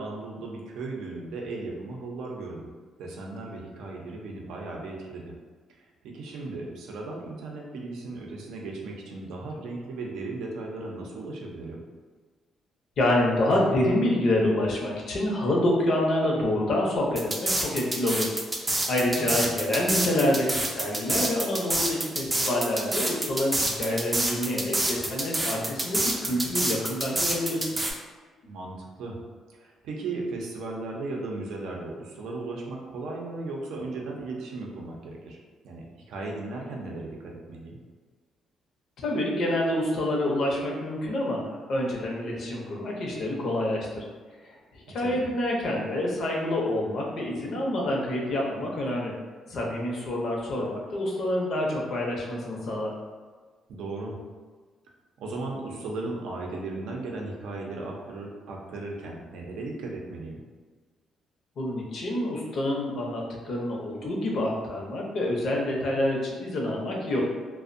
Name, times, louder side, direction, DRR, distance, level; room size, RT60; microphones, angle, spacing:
voice 1, 0.0-2.7 3.0-5.3 6.0-11.8 19.2-19.5 28.5-29.2 29.6-35.4 35.6-37.8 45.0-45.3 53.7-54.2 55.2-60.4, right 3 dB, 85° right, -1 dB, 0.5 m, -36 dB
voice 2, 13.0-18.3 18.6-27.7 39.0-44.0 44.4-49.1 49.5-52.9 61.6-67.2, left 1 dB, 55° left, -2 dB, 0.6 m, -27 dB
sound 1, 17.2-27.9, right 1 dB, 15° right, 0.3 m, -27 dB
2.5 x 2.0 x 2.5 m, 1.4 s
cardioid pair, 130°, 0 cm